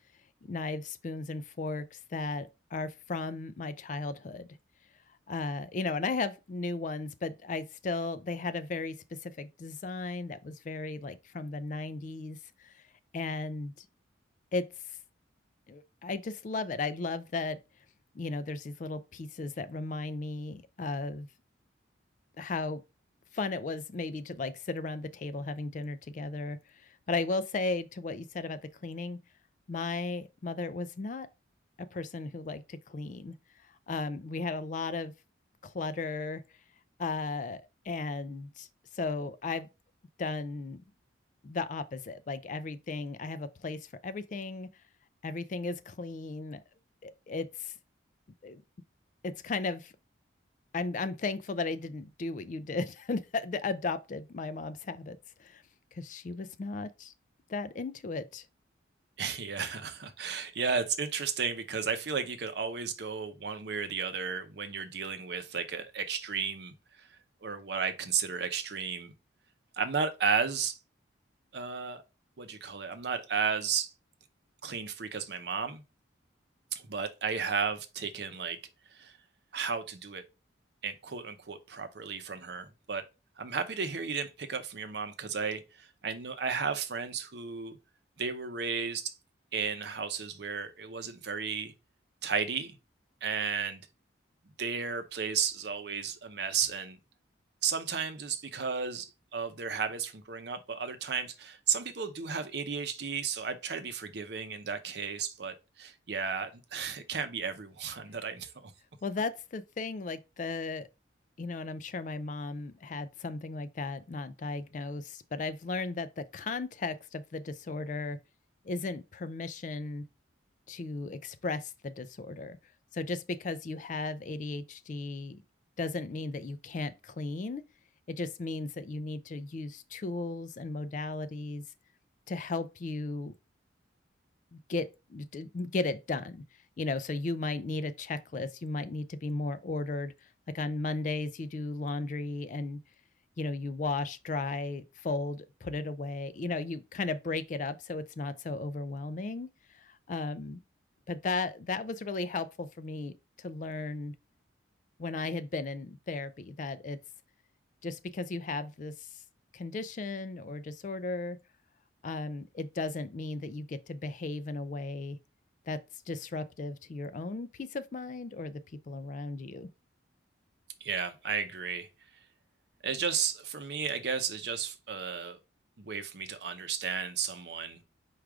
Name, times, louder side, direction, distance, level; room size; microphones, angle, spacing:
voice 1, 0.4-4.5 5.3-9.0 9.2-12.9 13.1-13.9 14.5-15.0 15.7-17.6 18.1-21.3 22.4-22.8 23.3-29.2 29.7-31.3 31.8-33.4 33.9-35.1 35.6-36.4 37.0-38.7 38.9-39.7 40.2-40.8 41.4-44.7 45.2-46.6 47.0-47.7 48.4-48.6 49.2-49.9 50.7-55.6 55.9-57.1 57.5-58.5 109.0-110.9 111.4-118.2 118.6-120.0 120.7-122.6 122.9-125.4 125.8-127.6 128.1-131.6 132.3-133.3 134.5-136.4 136.8-140.3 140.5-142.8 143.4-150.6 151.1-154.1 155.0-157.0 157.8-159.2 159.5-161.4 162.0-165.2 165.7-165.8 166.1-168.6 168.9-169.7, left 3 dB, 40° left, 0.3 m, -35 dB
voice 2, 59.2-69.1 69.8-70.8 71.5-72.0 72.4-73.9 74.6-75.8 76.7-78.6 78.9-79.2 79.5-80.2 80.8-83.0 83.4-87.8 88.2-89.2 89.5-91.7 92.2-92.8 93.2-93.9 94.6-97.0 97.6-108.7 170.8-171.9 172.8-175.4 175.8-177.8, right 6 dB, 55° right, 0.6 m, -33 dB
4.7 x 2.4 x 4.7 m
head